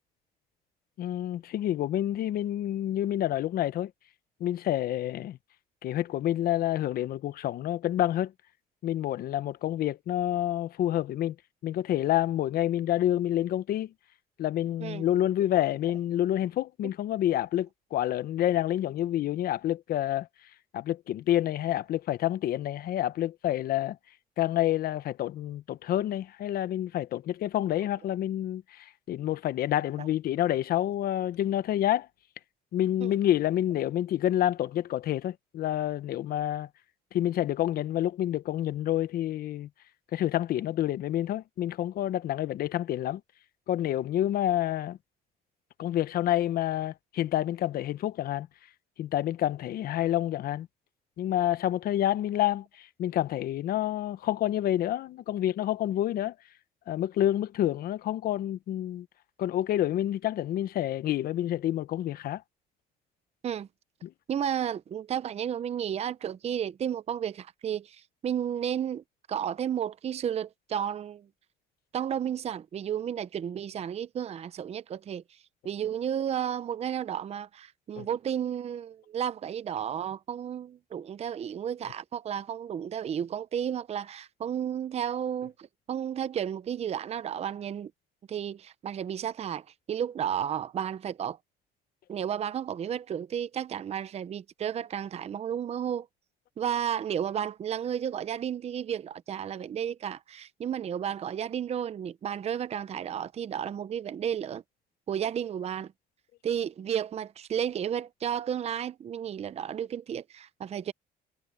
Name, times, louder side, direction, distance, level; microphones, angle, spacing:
voice 1, 1.0-3.9 4.4-5.4 5.8-8.3 8.8-11.4 11.6-13.9 14.4-20.3 20.7-24.0 24.4-32.1 32.7-36.7 37.1-39.7 40.1-43.2 43.7-45.0 45.8-48.5 49.0-50.7 51.2-56.3 56.9-59.1 59.4-62.4 64.0-64.1 78.0-78.1, left 12 dB, 65° left, 0.9 m, -28 dB
voice 2, 64.3-71.3 71.9-75.4 75.6-87.9 88.3-91.4 92.1-96.1 96.6-104.6 105.1-105.9 106.4-110.9, right 9 dB, 40° right, 0.7 m, -32 dB
cardioid pair, 110°, 17 cm